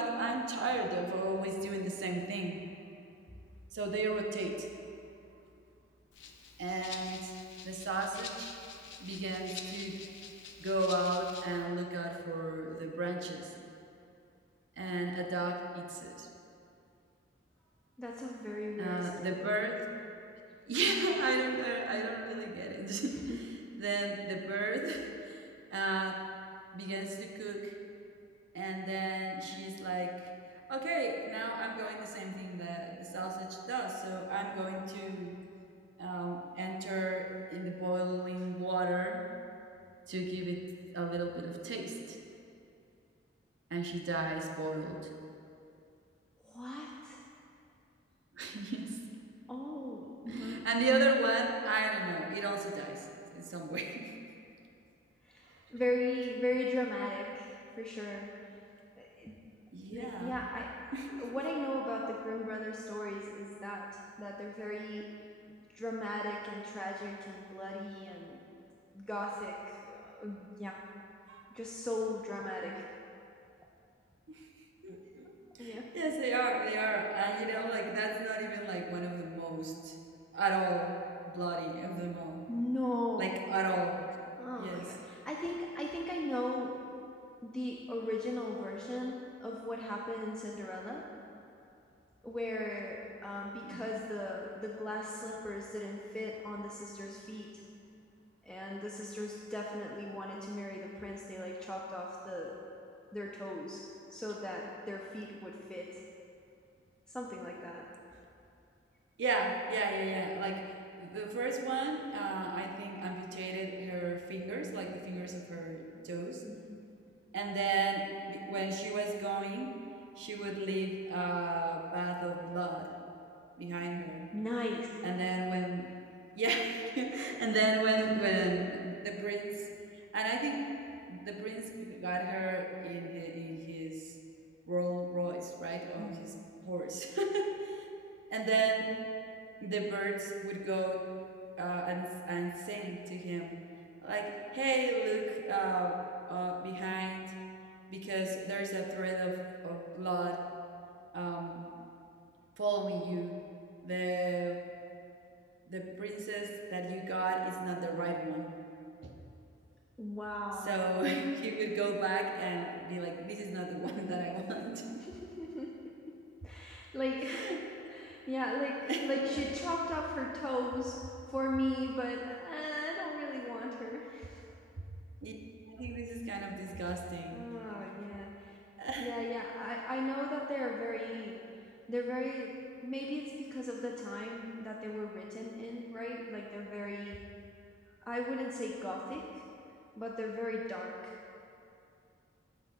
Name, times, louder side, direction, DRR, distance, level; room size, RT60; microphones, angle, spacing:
voice 1, 0.0-2.6 3.7-4.7 6.6-7.3 7.6-8.5 9.0-10.0 10.6-13.5 14.8-16.3 18.8-19.8 20.7-23.5 23.8-25.4 25.7-26.2 26.7-27.7 28.5-30.3 30.7-35.3 36.0-39.2 40.1-40.6 40.9-42.2 43.7-45.1 48.3-49.0 50.3-53.1 53.3-54.1 59.7-60.4 60.9-61.2 71.3-71.4 74.3-74.5 74.8-75.3 75.6-80.0 80.3-81.0 81.3-82.4 83.2-84.0 84.6-84.9 93.6-93.8 109.2-116.4 117.3-119.8 120.2-122.9 123.6-124.3 125.0-125.9 126.3-129.6 130.1-130.6 131.1-134.1 134.7-136.3 136.6-137.9 138.3-138.9 139.6-141.1 141.6-143.6 144.0-146.0 146.3-147.3 147.9-150.5 151.1-151.7 152.6-153.4 153.8-154.6 155.7-158.5 159.0-159.1 160.7-165.1 167.3-167.6 168.9-169.4 174.8-174.9 175.2-175.3 175.7-177.5 178.8-179.1, right 2 dB, 85° right, 3 dB, 0.6 m, -35 dB
Rattle (instrument), 6.1-11.6, left 6 dB, 90° left, 0.5 m, -47 dB
voice 2, 18.0-19.5 23.0-23.4 46.4-47.3 49.5-50.6 55.2-58.3 59.0-59.4 59.9-65.1 65.7-68.4 68.9-70.8 71.5-72.9 75.6-75.8 82.5-83.5 84.4-86.8 87.4-91.1 92.2-97.5 98.4-102.5 103.1-103.8 104.1-106.0 107.1-107.9 116.4-116.8 124.3-124.9 136.0-136.2 160.0-160.8 165.0-166.2 166.4-171.0 171.3-174.4 177.3-178.6 179.0-181.4 181.9-182.6 182.8-187.2 188.1-189.4 190.0-191.2, left 1 dB, 5° left, -3 dB, 0.4 m, -38 dB
8.0 x 7.8 x 2.2 m, 2.6 s
head